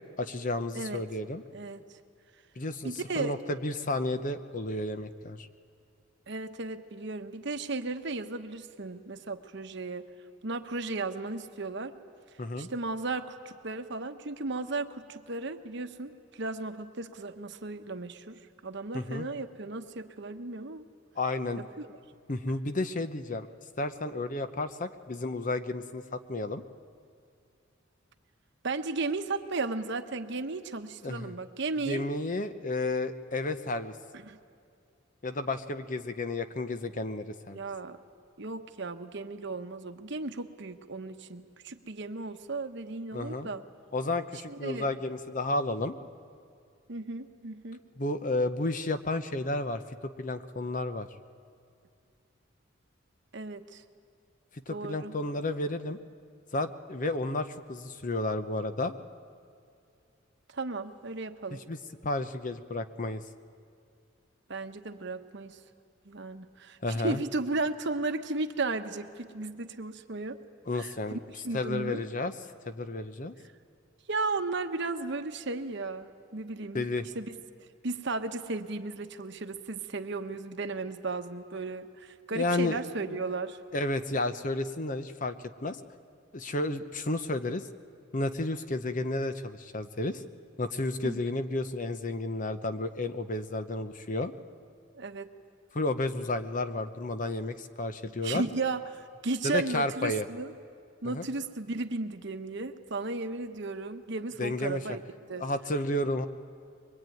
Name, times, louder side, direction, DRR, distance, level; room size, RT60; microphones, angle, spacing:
voice 1, 0.2-1.4 2.6-5.5 12.4-12.7 18.9-19.3 21.2-21.6 22.3-23.5 23.8-26.6 31.0-31.3 31.8-33.9 35.2-37.6 43.1-43.5 43.9-45.9 48.0-49.8 50.2-51.1 54.7-56.0 56.5-58.9 61.5-61.8 62.0-63.2 66.8-67.2 70.7-71.2 71.5-72.3 72.7-73.3 76.7-77.0 82.3-83.2 83.7-85.3 85.6-85.8 86.3-87.7 88.1-90.2 90.6-94.3 95.7-98.4 99.4-100.3 101.0-101.3 104.4-105.0 105.3-106.3, left 2 dB, 40° left, 10 dB, 0.9 m, -32 dB
voice 2, 1.5-1.8 2.8-3.3 6.3-10.1 10.4-11.9 12.6-20.8 21.6-21.9 28.6-32.1 34.1-34.4 37.5-38.0 38.4-43.6 44.5-44.9 46.9-47.8 53.3-53.8 54.7-55.2 60.5-61.6 64.5-65.6 66.0-66.8 67.0-70.4 70.8-70.9 71.4-72.0 74.1-76.9 77.1-77.4 77.8-83.6 91.0-91.2 94.9-95.3 98.2-100.5 101.0-105.0 105.3-105.5, right 3 dB, 60° right, 8 dB, 1.1 m, -35 dB
23.5 x 22.0 x 9.2 m, 2.4 s
head